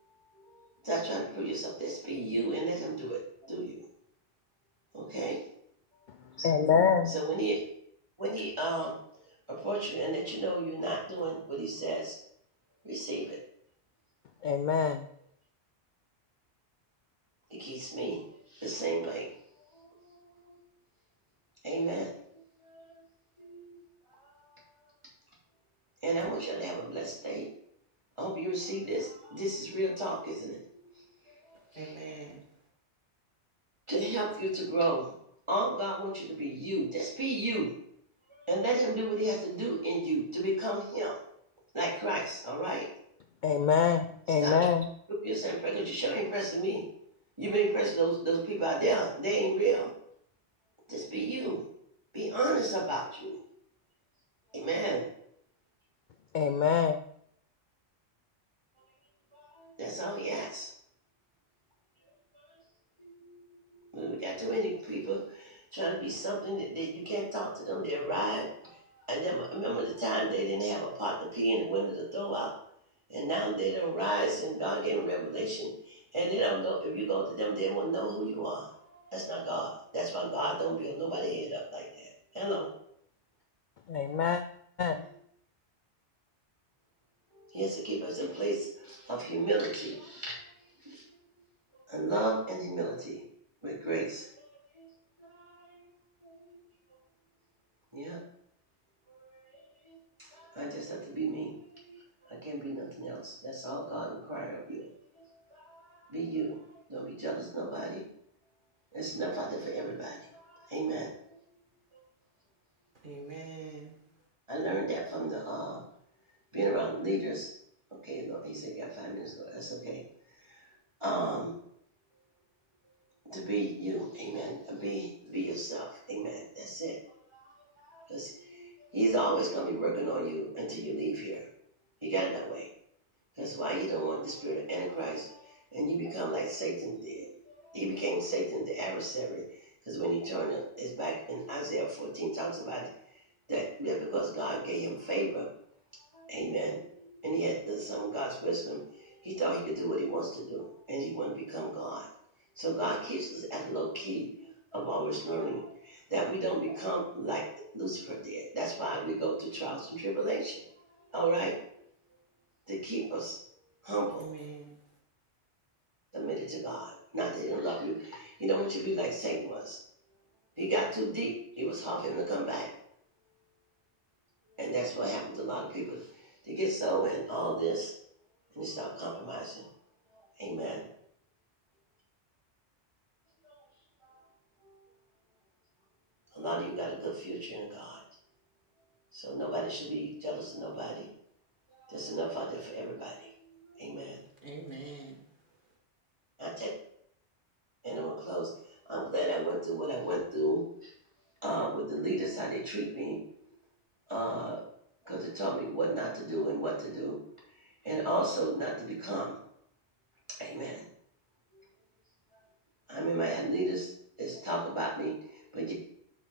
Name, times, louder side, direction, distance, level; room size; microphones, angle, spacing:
voice 1, 0.3-3.8 4.9-5.4 7.0-7.6 8.2-8.9 9.5-12.2 12.8-13.4 17.5-18.2 18.5-19.3 19.7-20.6 21.6-22.1 22.6-23.0 23.4-23.8 24.5-24.6 26.0-27.5 28.2-31.9 33.9-35.1 35.5-37.7 38.3-41.2 41.7-42.9 44.3-44.6 45.2-46.8 47.4-49.9 50.9-51.6 52.1-53.4 54.5-55.0 59.3-60.7 63.0-72.5 73.1-82.7 84.8-85.1 87.3-90.4 90.8-91.0 91.9-93.2 93.6-94.9 95.2-95.9 96.2-96.6 97.9-98.2 99.1-102.0 102.2-104.9 105.2-106.6 106.9-108.0 108.9-111.1 114.5-115.8 116.5-117.5 117.9-120.0 120.5-120.6 121.0-121.5 123.3-126.9 127.3-127.5 127.8-131.4 132.0-132.7 133.4-139.4 139.9-142.9 143.5-145.5 146.1-152.1 152.6-157.4 157.7-160.6 161.1-161.5 162.7-163.4 163.8-164.3 166.1-169.8 170.6-171.3 171.6-172.7 174.6-177.9 178.5-179.7 180.4-180.8 183.4-183.5 184.0-184.1 184.6-184.7 186.3-188.0 189.1-191.1 191.8-193.3 193.8-194.1 196.4-196.7 197.8-198.5 198.9-200.9 201.4-203.2 204.1-204.6 205.0-207.2 207.8-209.4 210.3-210.8 211.5-211.6 212.9-213.9 214.2-215.7, right 2 dB, 25° right, 3.0 m, -33 dB
voice 2, 6.4-7.1 14.4-15.0 43.4-44.9 56.3-57.0 83.9-84.4 84.8-85.0, left 7 dB, 60° left, 0.5 m, -25 dB
voice 3, 31.8-32.5 112.9-114.0 164.1-164.8 194.4-195.2, right 4 dB, 45° right, 2.1 m, -44 dB
7.3 x 6.5 x 4.1 m
omnidirectional pair, 1.2 m